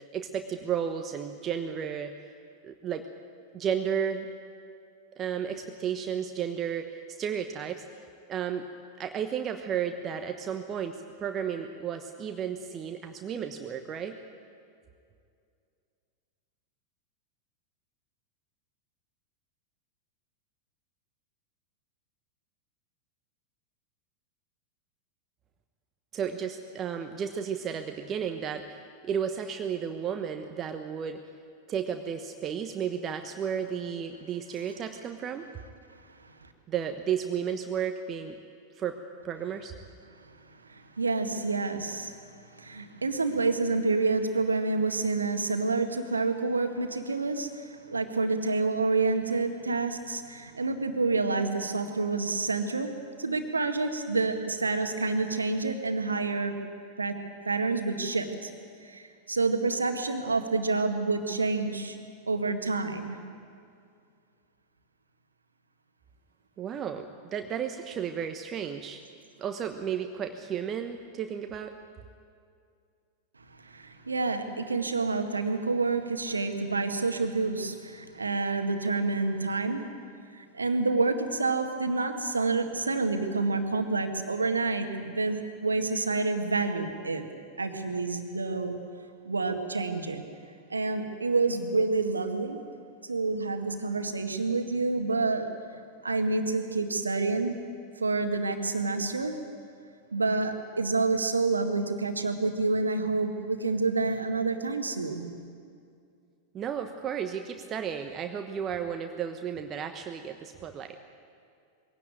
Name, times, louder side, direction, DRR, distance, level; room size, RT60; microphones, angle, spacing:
voice 1, 0.1-2.1 2.6-3.0 3.5-4.3 5.2-7.8 8.3-8.6 9.0-14.2 26.1-31.2 31.7-35.4 36.7-38.4 38.8-39.0 39.2-39.7 66.6-69.0 69.4-71.7 106.5-110.9, right 8 dB, 30° right, 6 dB, 1.1 m, -33 dB
voice 2, 40.7-42.2 42.6-56.6 57.0-57.2 57.5-58.5 58.8-62.0 62.3-63.2 73.6-79.9 80.3-87.2 87.6-88.8 89.2-90.2 90.7-92.6 93.0-95.5 96.0-97.6 98.0-99.3 100.1-105.3, right 3 dB, 75° right, 6 dB, 1.8 m, -28 dB
21.5 x 17.0 x 9.1 m, 2.4 s
figure-of-eight pair, 90°, 0 cm